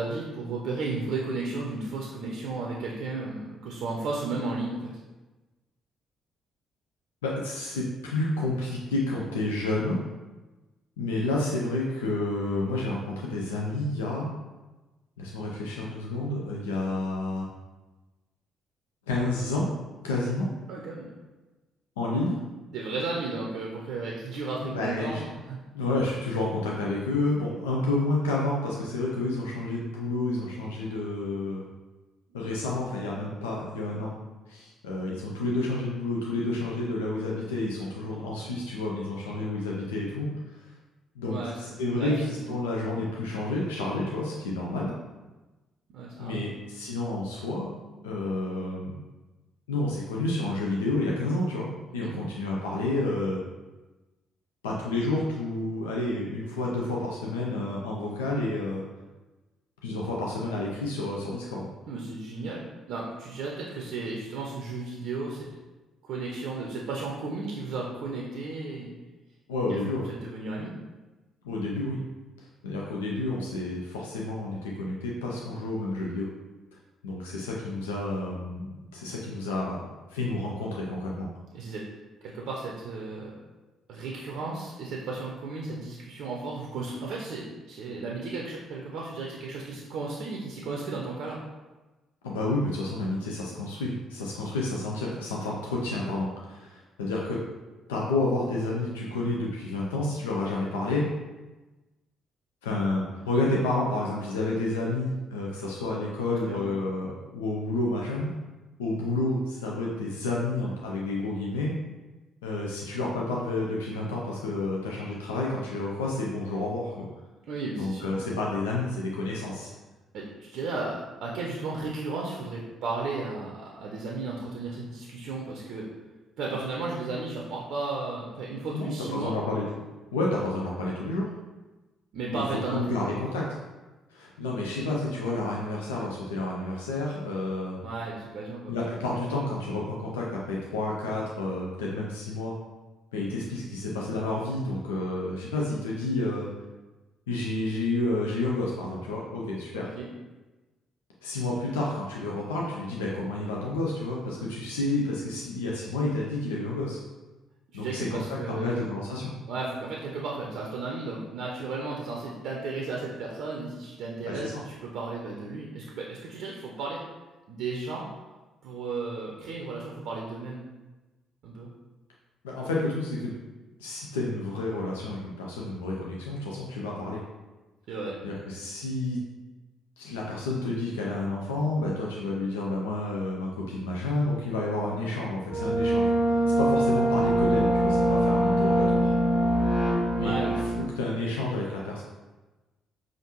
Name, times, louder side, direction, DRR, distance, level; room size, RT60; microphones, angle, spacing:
voice 1, 0.0-4.9 20.7-21.1 22.7-25.6 41.3-42.5 45.9-46.5 52.0-52.3 61.8-62.6 62.9-65.5 66.0-68.9 70.0-70.7 81.5-81.9 82.2-83.4 83.9-91.4 106.3-106.8 117.5-118.2 120.1-125.9 126.4-129.3 132.1-133.3 137.8-138.9 149.7-150.1 157.7-158.7 159.5-167.0 167.5-168.1 168.6-170.7 171.4-171.7 177.9-178.2 190.2-190.9, right 3 dB, 60° right, -2 dB, 0.5 m, -34 dB
voice 2, 7.2-10.0 11.0-14.3 15.2-17.5 19.1-19.7 20.0-20.5 22.0-22.4 24.6-25.2 25.7-31.6 32.3-34.2 34.5-40.7 41.2-44.9 46.2-47.8 48.0-49.0 49.7-53.4 54.6-58.8 59.8-61.7 69.5-70.0 71.4-72.0 72.4-76.3 77.0-81.3 92.2-97.4 97.9-101.0 102.6-108.3 108.8-111.8 112.4-117.1 117.8-119.7 128.7-129.8 130.1-131.3 132.3-133.4 134.1-137.8 138.7-142.5 143.1-146.5 147.3-149.9 151.2-157.0 157.7-159.3 164.2-164.6 172.4-173.3 173.8-177.2 178.2-179.2 180.0-189.1 190.2-190.7 191.0-192.0, left 2 dB, 80° left, -2 dB, 0.4 m, -30 dB
sound 1, 185.5-190.8, right 1 dB, 35° left, 1.5 m, -23 dB
5.1 x 2.5 x 2.9 m, 1.1 s
figure-of-eight pair, 45°, 0 cm